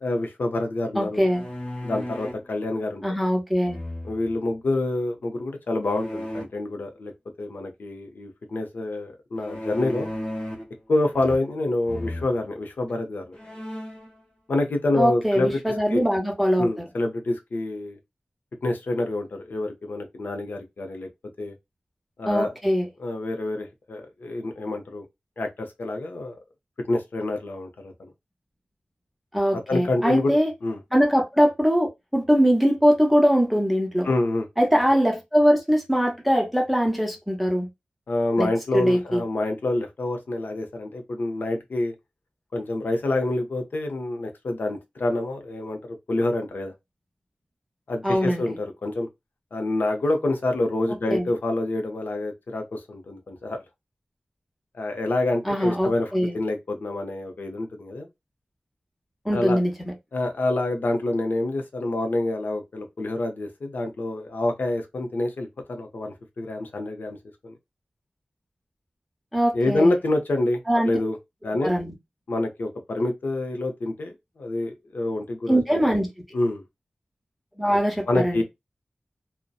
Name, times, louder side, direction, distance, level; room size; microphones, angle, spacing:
voice 1, 0.0-1.3 1.8-3.0 4.0-7.1 7.4-10.1 10.9-13.4 14.5-16.0 16.6-18.0 18.6-21.1 21.4-21.6 22.2-22.5 23.0-25.1 25.4-26.4 26.9-27.9 29.5-30.8 34.0-34.5 38.1-41.9 42.5-46.7 47.9-49.1 49.5-53.6 54.7-58.1 59.3-59.6 60.1-67.2 67.4-67.5 69.5-71.2 71.4-71.7 72.3-75.9 76.3-76.6 78.1-78.4, left 2 dB, 75° left, 0.6 m, -27 dB
voice 2, 1.0-1.4 3.0-3.8 14.9-16.7 22.3-22.8 29.3-30.5 30.9-34.1 34.6-37.7 38.4-38.5 38.7-39.2 48.0-48.5 51.1-51.3 55.4-56.3 59.2-59.9 69.3-69.9 70.7-71.0 71.6-71.9 75.5-76.1 77.6-78.4, equal, ahead, 0.8 m, -22 dB
sound 1, 1.1-2.5 3.6-4.4 5.8-6.5 9.4-10.8 11.1-11.6 11.9-12.3 12.9-13.0 13.3-14.1, left 1 dB, 30° left, 0.9 m, -34 dB
2.6 x 2.1 x 2.3 m
wide cardioid pair, 90°, 3 cm